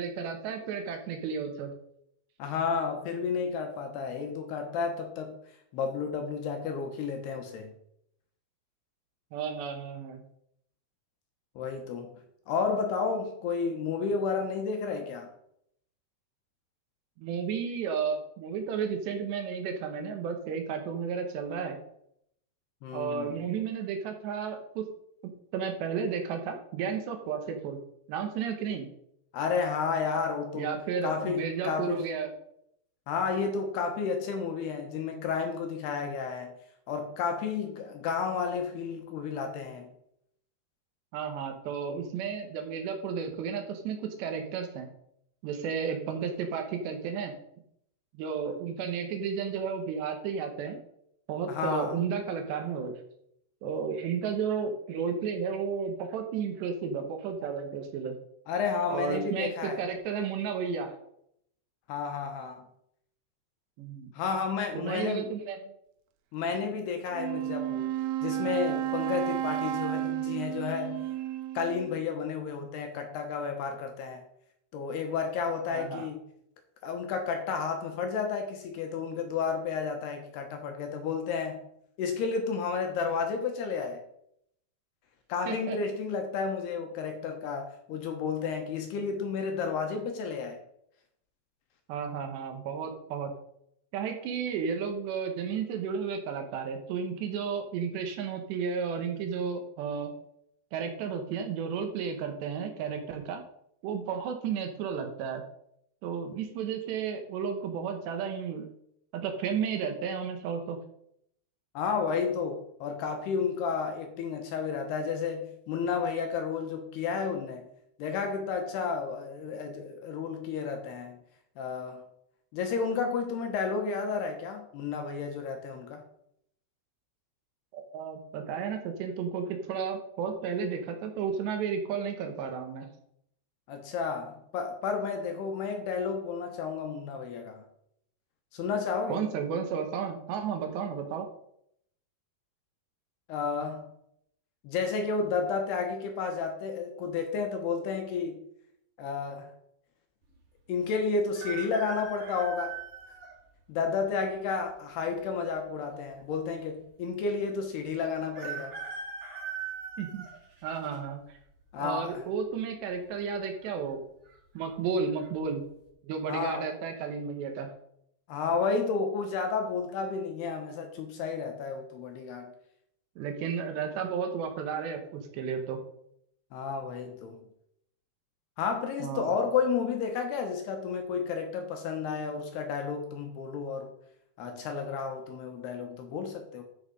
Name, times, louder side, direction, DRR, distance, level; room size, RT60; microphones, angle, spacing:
voice 1, 0.0-1.7 9.3-10.2 17.2-21.8 22.9-24.8 25.5-27.8 28.1-28.9 30.6-32.3 41.1-44.9 45.4-47.3 48.1-50.8 51.3-52.9 53.6-58.1 58.9-60.9 63.8-64.1 64.7-65.7 75.7-76.1 85.5-85.8 91.9-93.3 93.9-100.1 100.7-103.4 103.8-105.4 106.0-108.7 109.1-110.8 127.7-132.9 139.1-141.3 160.0-160.2 160.6-161.4 161.8-164.0 164.5-165.6 166.0-167.7 173.2-175.8 179.0-179.3, right 6 dB, 70° right, 5 dB, 3.2 m, -33 dB
voice 2, 2.4-5.4 5.7-7.7 11.6-12.2 12.5-15.3 22.8-23.3 29.3-30.7 31.0-32.0 33.1-36.5 36.9-39.9 51.5-52.0 58.5-59.8 61.9-62.6 64.1-65.3 66.3-67.9 68.2-71.0 71.5-74.2 74.7-76.2 76.8-81.6 82.0-84.0 85.3-90.6 111.7-117.7 118.0-121.2 121.6-122.0 122.5-126.0 133.7-137.6 138.5-139.2 143.3-143.9 144.6-148.4 149.0-149.5 150.7-152.7 153.7-158.7 161.7-162.2 166.3-166.7 168.3-172.5 176.5-177.4 178.6-183.9 184.4-186.6, left 5 dB, 70° left, 5 dB, 2.8 m, -31 dB
Wind instrument woodwind instrument, 67.1-72.0, right 13 dB, 90° right, 3.2 m, -32 dB
sound 1, 151.3-153.4 154.0-154.1 155.2-155.8 156.1-156.2 156.4-156.5 158.3-161.0 161.5-161.9 163.0-163.4 163.6-163.7 164.3-164.6 165.1-165.3, right 6 dB, 50° right, 1.7 m, -40 dB
13.0 x 5.7 x 5.3 m, 0.72 s
omnidirectional pair, 5.4 m